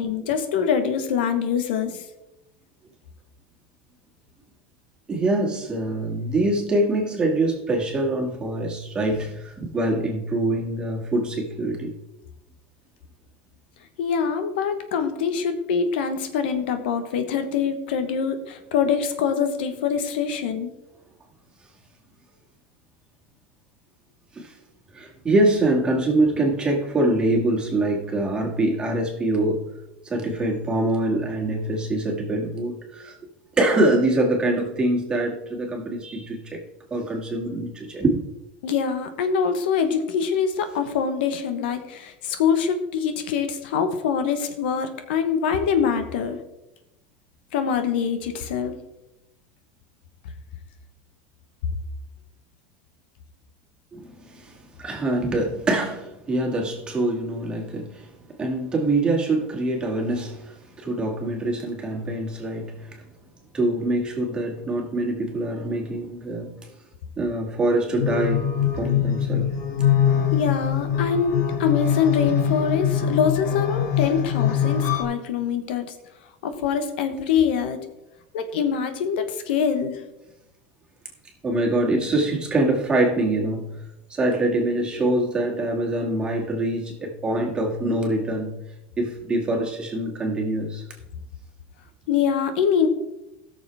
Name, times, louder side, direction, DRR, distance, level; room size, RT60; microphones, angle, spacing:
voice 1, 0.0-2.0 14.0-20.7 38.6-46.4 47.5-48.8 70.3-71.3 71.6-75.9 76.4-77.8 78.3-80.0 92.1-92.9, left 7 dB, 80° left, 8 dB, 1.2 m, -24 dB
voice 2, 5.1-11.9 24.3-24.5 24.9-29.6 30.0-33.2 33.6-36.6 36.9-38.2 53.9-58.1 58.4-63.0 63.5-66.5 67.2-69.5 81.4-83.7 84.1-88.6 89.0-90.8, right 2 dB, 15° right, -1 dB, 2.2 m, -24 dB
sound 1, 68.0-75.0, left 9 dB, 55° left, 1.6 m, -23 dB
16.0 x 6.7 x 3.5 m, 0.93 s
supercardioid pair, 135°, 5 cm